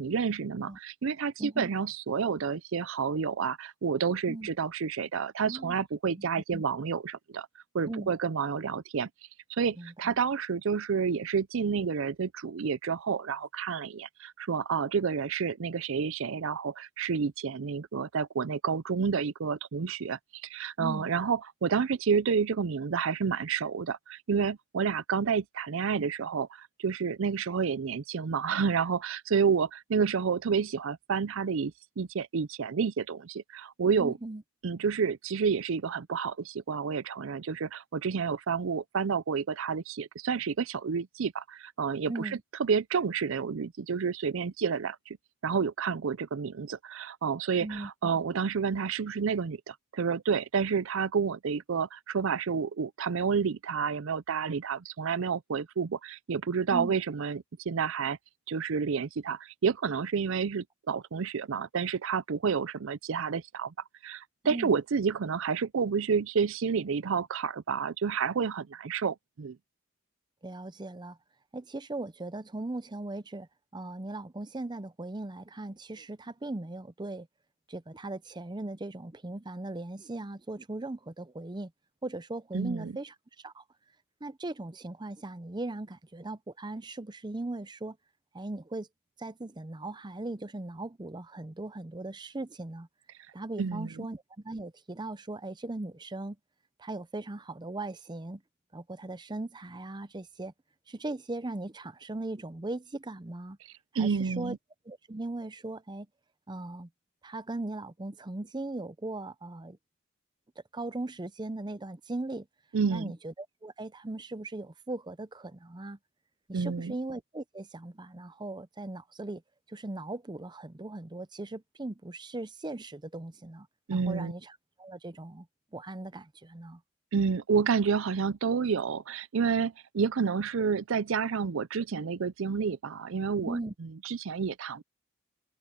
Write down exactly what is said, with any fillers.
你认识的吗？因为他基本上所有的一些好友啊，我都是嗯知道是谁的，他从来不会加一些网友什么的，或者不会嗯，跟网友聊天。所以明白，他当时就是也是进那个人的主页之后，然后看了一眼，说哦，这个人是那个谁谁谁，然后是以前那个在国内高中的一个同学。嗯，嗯然后我当时其实对于这个名字还是蛮熟的，因为我俩刚在一起谈恋爱的时候，就是那个时候也年轻嘛，然后所以我那个时候特别喜欢翻他的一一些以前的一些东西。我有，嗯嗯嗯，就是其实也是一个很不好的习惯，我也承认，就是我之前有翻过翻到过一个他的写的，算是一个小日记吧，嗯、也不是嗯特别正式的那种日记，就是随便记了两句，然后有看过这个名字。嗯，所以，嗯呃，我当时问他是不是那个女的，他说对，但是他跟我的一个说法是我我他没有理他，也没有搭理他，从来没有回复过，也不知道为嗯什么现在还就是联系他，也可能是因为是老同学嘛，但是他不会有什么其他的想法。但是嗯。我自己可能还是过不去这心里的一套坎儿吧，就还会很难受。嗯了解了，哎，其实我觉得从目前为止，呃，你老公现在的回应来看，其实他并没有对这个他的前任的这种频繁的联系啊，做出任何的回应，或者说回应的嗯非常少。那这种情况下，你依然感觉到不安，是不是因为说，哎，你会在自己的脑海里就是脑补了很多很多的事情呢？打比方嗯说，你刚刚有提到说，哎，这个女生她有非常好的外形，包括她的身材啊这些，是这些让你产生了一种危机感吗？还是说，嗯也是因为说，哎，嗯、她跟你老公曾经有过呃这高中时间的那段经历，让你嗯觉得说，哎，他们是不是有复合的可能啊？你是不是嗯。因为这些想法，然后在脑子里就是脑补了很多很多，其实并不是现实的东西呢？然后让嗯你产生了这种不安的感觉呢？嗯，我感觉好像都有，因为也可能是再加上我之前的一个经历吧，因为我嗯嗯之前也谈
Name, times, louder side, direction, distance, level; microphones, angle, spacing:
voice 1, 0.0-7.5 7.7-9.1 9.5-20.2 20.5-34.2 34.6-45.2 45.4-58.2 58.5-63.7 64.0-69.6 82.5-82.9 93.6-94.1 103.9-104.6 112.7-113.1 116.5-116.9 123.9-124.3 127.1-134.8, right 6 dB, 60° right, 0.5 m, -30 dB
voice 2, 1.4-1.7 4.3-4.5 5.4-5.8 6.5-6.6 7.9-8.1 9.8-10.2 20.8-21.0 34.0-34.4 42.1-42.4 47.6-48.1 56.7-57.0 64.5-64.8 70.4-71.2 71.5-73.5 73.7-77.3 77.7-81.7 82.0-83.6 84.2-88.0 88.3-88.9 89.2-92.9 93.3-96.4 96.8-98.4 98.7-100.5 100.9-103.6 103.9-104.6 104.9-106.1 106.5-106.9 107.2-109.8 110.7-112.5 112.9-116.0 116.5-119.4 119.7-125.5 125.7-126.8 133.4-133.7, right 2 dB, 20° right, 0.6 m, -38 dB
head